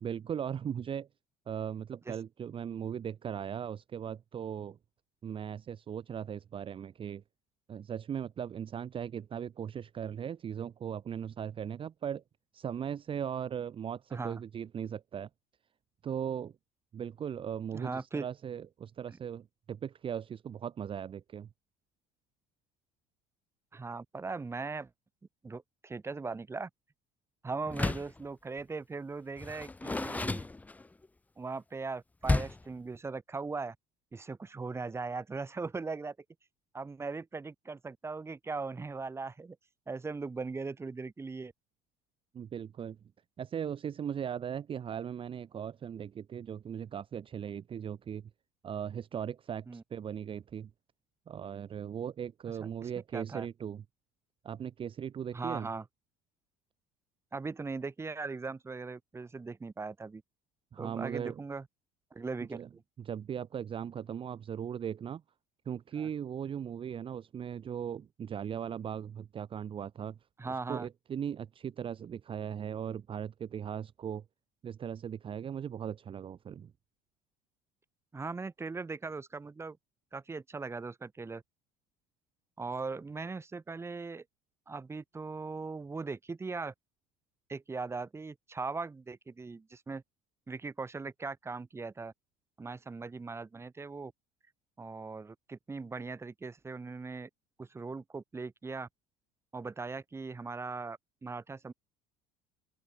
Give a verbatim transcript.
बिल्कुल। और मुझे अ, मतलब कल जैसे जो मैं मूवी देखकर आया उसके बाद तो मैं ऐसे सोच रहा था इस बारे में कि अ, सच में मतलब इंसान चाहे कितना भी कोशिश कर ले चीज़ों को अपने अनुसार करने का, पर समय से और मौत से कोई हाँ भी जीत नहीं सकता है। तो बिल्कुल मूवी हाँ जिस फिर तरह से उस तरह से डिपिक्ट किया उस चीज़ को, बहुत मज़ा आया देख के। हाँ पता है मैं दो- थिएटर से बाहर निकला। हम और मेरे दोस्त लोग खड़े थे, फिर लोग देख रहे हैं कि वहां पे यार फायर एक्सटिंग्विशर रखा हुआ है, इससे कुछ हो ना जाए यार। थोड़ा सा वो लग रहा था कि अब मैं भी प्रेडिक्ट कर सकता हूँ कि क्या होने वाला है। ऐसे हम लोग बन गए थे थोड़ी देर के लिए। बिल्कुल। ऐसे उसी से मुझे याद आया कि हाल में मैंने एक और फिल्म देखी थी जो कि मुझे काफ़ी अच्छी लगी थी, जो कि हिस्टोरिक फैक्ट्स हम्म। पे बनी गई थी। और वो एक अच्छा मूवी है इसमें क्या था? केसरी टू। आपने केसरी टू देखी हाँ है? हाँ, अभी तो नहीं देखी यार, एग्जाम्स वगैरह की वजह से देख नहीं पाया था अभी। तो हाँ आगे मगर देखूंगा अगले वीकेंड ज, पे। जब भी आपका एग्ज़ाम ख़त्म हो आप ज़रूर देखना, हाँ क्योंकि वो जो मूवी है ना उसमें जो जालियांवाला बाग हत्याकांड हुआ था हाँ उसको हाँ। इतनी अच्छी तरह से दिखाया है, और भारत के इतिहास को जिस तरह से दिखाया गया मुझे बहुत अच्छा लगा वो फिल्म। हाँ मैंने ट्रेलर देखा था उसका, मतलब काफी अच्छा लगा था उसका ट्रेलर। और मैंने उससे पहले अभी तो वो देखी थी यार, एक याद आती छावा देखी थी, जिसमें विकी कौशल ने क्या काम किया था। हमारे संभाजी महाराज बने थे वो, और कितनी बढ़िया तरीके से उन्होंने उस रोल को प्ले किया और बताया कि हमारा मराठा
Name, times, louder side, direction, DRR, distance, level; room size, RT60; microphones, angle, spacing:
voice 1, 0.0-1.1 1.5-4.8 5.2-7.2 7.7-12.2 12.5-15.3 16.0-16.5 16.9-21.5 42.3-43.0 43.4-48.3 48.6-50.7 51.3-53.8 54.4-55.7 60.7-61.4 62.5-62.7 63.0-65.2 65.6-70.2 70.7-74.2 74.6-76.7, right 8 dB, 30° right, 1.2 m, -38 dB
voice 2, 14.1-14.4 17.7-18.3 19.1-19.2 23.7-24.9 25.4-26.7 27.4-30.4 31.4-33.7 34.1-36.1 36.7-39.6 39.9-41.5 49.7-49.8 52.6-53.5 55.3-55.8 57.3-60.2 60.8-61.6 62.1-62.6 66.0-66.1 70.4-70.9 78.1-79.8 80.1-81.4 82.6-84.2 84.7-86.7 87.5-90.0 90.5-92.1 92.6-94.1 94.8-97.3 97.6-98.9 99.5-101.7, right 4 dB, 15° right, 1.7 m, -39 dB
Door, 27.7-28.2 29.4-31.1 32.2-32.7, left 2 dB, 10° left, 0.7 m, -32 dB
open air
cardioid pair, 130°, 17 cm